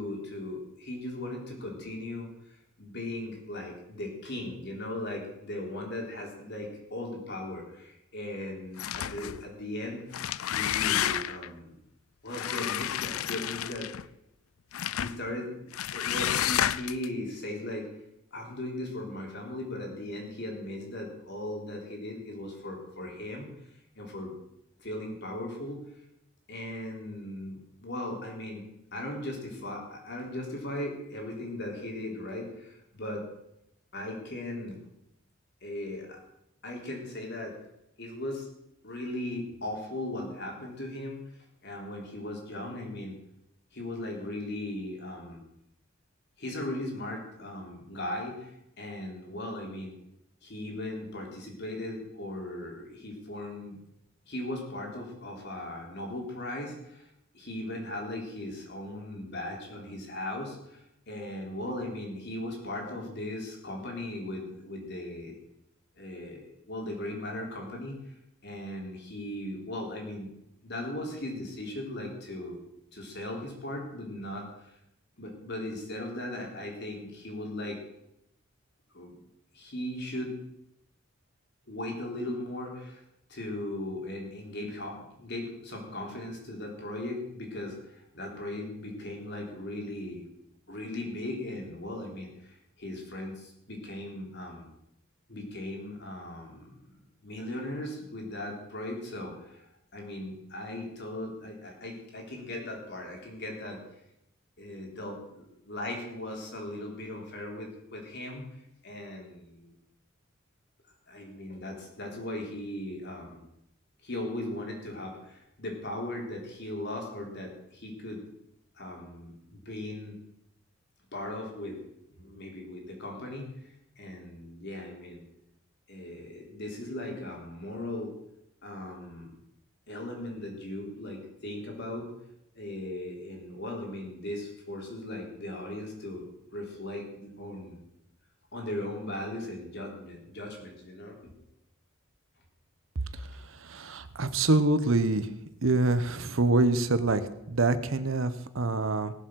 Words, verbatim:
to he just wanted to continue being like the king, you know, like the one that has like all the power. And at the at the end, he um, well, he admits that, he admits that he started. Well, he, he says like, I'm doing this for my family, but at the end, he admits that all that he did it was for for him and for feeling powerful. And well, I mean, I don't justify I don't justify everything that he did, right? But I can uh, I can say that it was really awful what happened to him. And when he was young, I mean, he was like really um, he's a really smart um, guy. And well, I mean, he even participated, or he formed he was part of, of a Nobel Prize. He even had like his own badge on his house. And well, I mean, he was part of this company with with the uh, well, the Great Matter Company. And he, well, I mean, that was his decision, like to to sell his part, but not but but instead of that, I, I think he would like he should wait a little more to and, and gave ho- gave some confidence to that project, because that project became like really really big. And well, I mean, his friends became um, became um, millionaires with that project. So I mean, I told I, I, I I can get that part. I can get that uh, the life was a little bit unfair with with him. And I mean, that's that's why he um, he always wanted to have the power that he lost, or that he could um, be part of with maybe with the company. And yeah, I mean, uh, this is like a moral um, element that you like think about. Uh, and well, I mean, this forces like the audience to reflect on on their own values and judgment, judgments, you know. Absolutely. Yeah, for what you said, like that kind of uh,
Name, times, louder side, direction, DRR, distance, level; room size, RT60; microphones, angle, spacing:
voice 1, 0.0-10.0 10.4-11.7 12.2-13.9 14.9-17.9 18.3-24.3 24.8-25.8 26.5-28.6 28.9-33.2 33.9-34.8 35.6-36.2 36.6-37.6 38.0-38.5 38.8-41.3 41.6-43.2 43.7-45.4 46.4-49.9 50.4-53.8 54.3-57.1 57.3-65.3 65.9-68.2 68.4-70.3 70.6-72.6 72.9-74.7 75.2-77.8 78.9-79.2 79.5-80.4 81.7-83.0 83.3-90.3 90.7-94.7 95.3-103.8 104.6-108.5 108.8-109.7 111.1-113.4 114.0-118.2 118.7-120.2 121.1-121.8 122.1-125.2 125.9-128.1 128.6-129.3 129.9-132.1 132.6-136.3 136.5-137.8 138.5-141.3, left 1 dB, 55° left, 0 dB, 3.6 m, -38 dB
sound 1, 8.8-9.4 10.0-11.5 12.3-14.1 14.7-15.2 15.7-17.1, left 11 dB, 90° left, 0.4 m, -30 dB
voice 2, 143.7-145.3 145.6-147.2 147.5-149.1, right 2 dB, 70° right, 12 dB, 0.9 m, -25 dB
18.0 x 7.5 x 6.3 m, 0.82 s
head